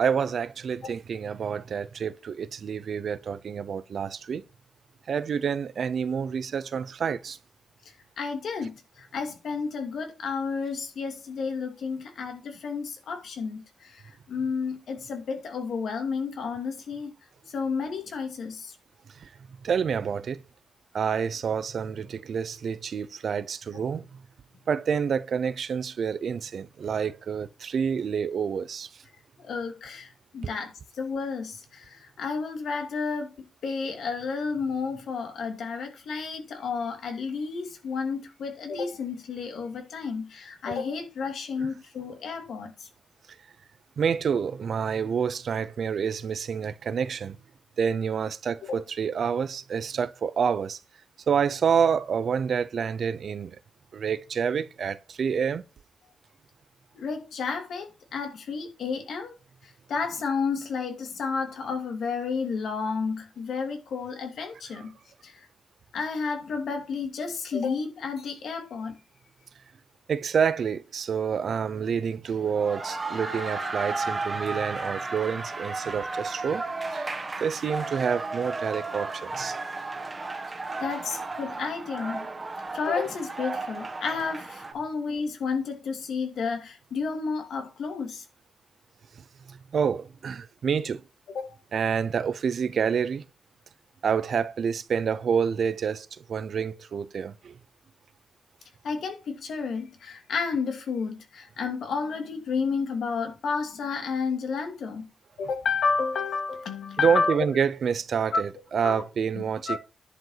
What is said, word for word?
I was actually thinking about that trip to Italy we were talking about last week. Have you done any more research on flights? I did. I spent a good hours yesterday looking at different options. Mm, it's a bit overwhelming, honestly. So many choices. Tell me about it. I saw some ridiculously cheap flights to Rome, but then the connections were insane, like uh, three layovers. Ugh, that's the worst. I would rather pay a little more for a direct flight or at least one with a decent layover time. I hate rushing through airports. Me too. My worst nightmare is missing a connection. Then you are stuck for three hours, uh, stuck for hours. So I saw uh, one that landed in Reykjavik at three a m. Reykjavik at three a m? That sounds like the start of a very long, very cold adventure. I had probably just sleep at the airport. Exactly. So I'm leaning towards looking at flights into Milan or Florence instead of just Rome. They seem to have more direct options. That's good idea. Florence is beautiful. I have always wanted to see the Duomo up close. Oh, me too. And the Uffizi Gallery, I would happily spend a whole day just wandering through there. I can picture it. And the food. I'm already dreaming about pasta and gelato. Don't even get me started. I've been watching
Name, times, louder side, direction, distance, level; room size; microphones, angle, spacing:
voice 1, 0.0-4.4 5.1-7.4 19.2-19.3 19.6-20.4 20.9-24.0 24.7-28.9 41.6-41.7 44.0-47.4 47.8-50.8 51.3-53.6 53.9-55.6 64.8-64.9 70.1-76.6 76.9-77.1 77.4-79.6 89.5-91.0 91.7-93.2 94.0-97.5 107.0-109.8, right 7 dB, 60° right, 0.7 m, -28 dB
voice 2, 8.2-14.0 14.3-17.1 17.5-18.7 23.7-23.9 29.4-33.3 33.6-42.9 48.6-48.7 56.9-59.4 59.6-64.9 65.2-65.5 65.9-69.0 80.8-82.3 82.7-88.2 91.3-91.5 98.8-105.1 105.4-107.4 108.3-108.4 108.8-109.0 109.3-109.8, left 5 dB, 80° left, 2.6 m, -31 dB
sound 1, 72.4-84.7, right 3 dB, 20° right, 1.5 m, -34 dB
10.5 x 5.2 x 5.7 m
wide cardioid pair, 160°, 0 cm